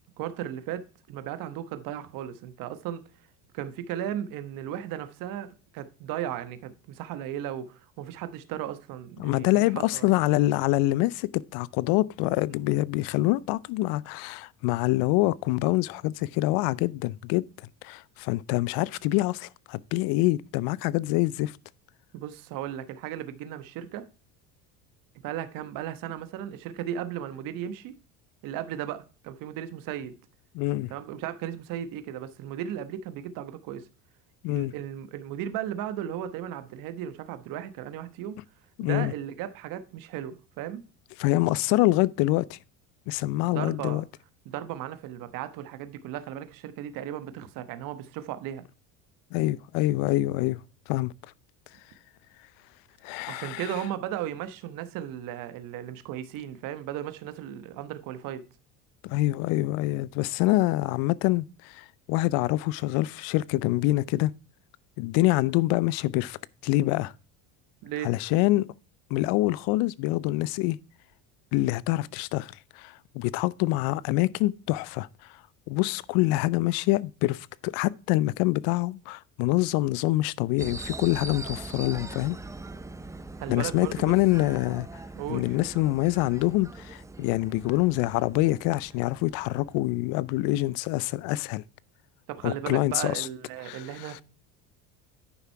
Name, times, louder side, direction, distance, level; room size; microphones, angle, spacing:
voice 1, 0.2-3.0 3.5-10.1 22.1-24.1 25.2-27.9 28.4-30.2 30.9-33.9 34.5-38.4 38.8-40.8 43.5-44.0 44.4-48.6 53.3-58.4 67.8-68.1 83.4-84.2 85.2-85.6 92.3-94.2, right 11 dB, 60° right, 1.2 m, -36 dB
voice 2, 9.2-17.4 17.8-21.6 30.5-30.9 34.4-34.7 38.8-39.1 41.2-42.6 43.1-44.0 49.3-50.6 50.9-51.1 53.0-53.7 59.0-64.3 65.0-66.4 66.6-67.1 68.0-68.7 69.1-70.8 71.5-75.1 75.7-82.4 83.5-84.9 85.3-91.6 92.4-93.3 93.6-94.2, left 18 dB, 65° left, 0.6 m, -25 dB
sound 1, 80.6-90.5, right 3 dB, 10° right, 0.6 m, -42 dB
9.8 x 5.9 x 4.5 m
supercardioid pair, 115°, 38 cm